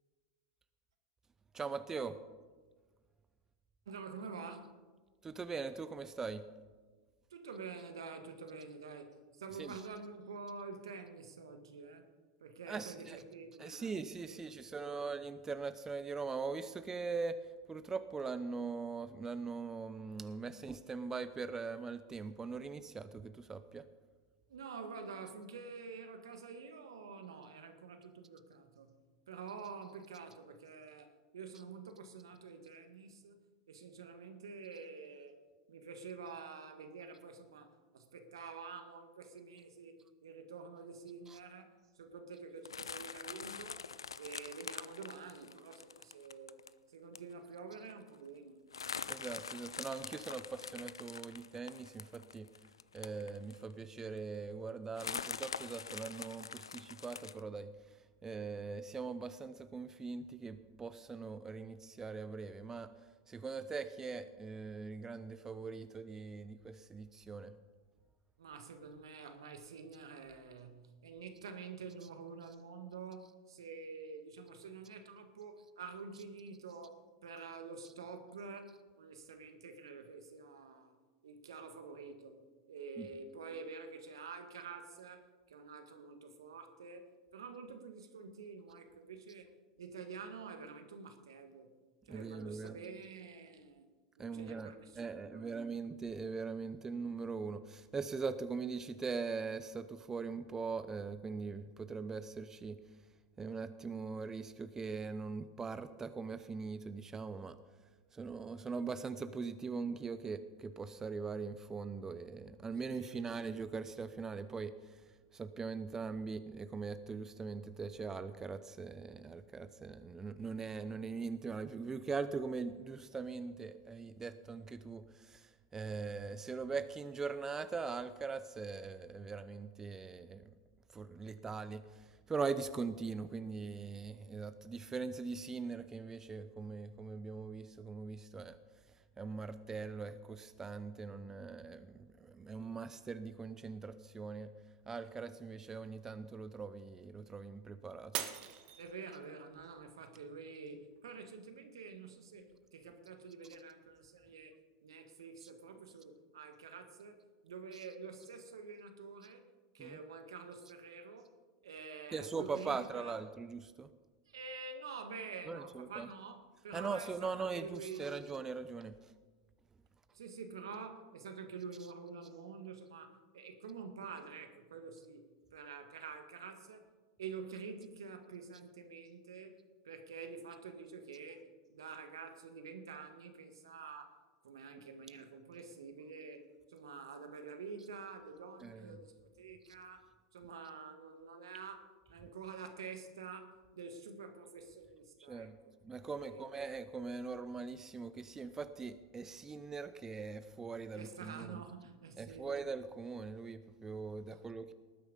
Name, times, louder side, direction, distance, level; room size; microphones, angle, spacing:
voice 1, 1.5-2.2 5.2-6.5 9.6-9.8 12.7-13.2 13.6-23.9 41.3-41.4 49.1-52.5 52.9-62.9 63.3-67.5 83.0-83.1 92.1-92.8 94.2-102.8 103.4-107.6 108.1-130.5 130.9-138.6 139.2-144.5 144.9-148.2 155.4-155.5 157.7-157.8 159.8-160.0 162.1-163.9 165.5-166.1 166.7-169.1 188.6-189.0 195.3-195.6 195.8-201.6 202.2-204.7, right 4 dB, 20° right, 0.7 m, -41 dB
voice 2, 3.9-4.7 7.3-12.1 12.4-13.9 14.3-14.4 14.8-15.2 24.5-29.0 29.3-33.4 33.7-35.4 35.7-43.8 44.2-46.6 46.9-48.6 68.4-80.9 81.2-82.4 82.7-87.1 87.3-89.5 89.8-91.7 92.1-93.9 94.2-95.5 112.8-113.4 148.8-154.6 154.8-159.5 159.7-161.3 161.6-163.2 164.3-168.2 170.1-176.8 177.2-179.6 179.8-184.1 184.4-190.1 190.3-195.7 196.2-196.5 200.9-202.5, right 5 dB, 75° right, 1.5 m, -48 dB
sound 1, 42.7-46.7 47.2-47.3 47.6-47.7 47.9-48.2 48.7-53.7 54.2-54.3 55.0-57.4, left 6 dB, 85° left, 0.4 m, -44 dB
Shatter, 148.1-149.4 150.0-150.4 151.0-151.1, right 12 dB, 50° right, 1.4 m, -41 dB
19.0 x 9.4 x 5.3 m
hypercardioid pair, 90°, 2 cm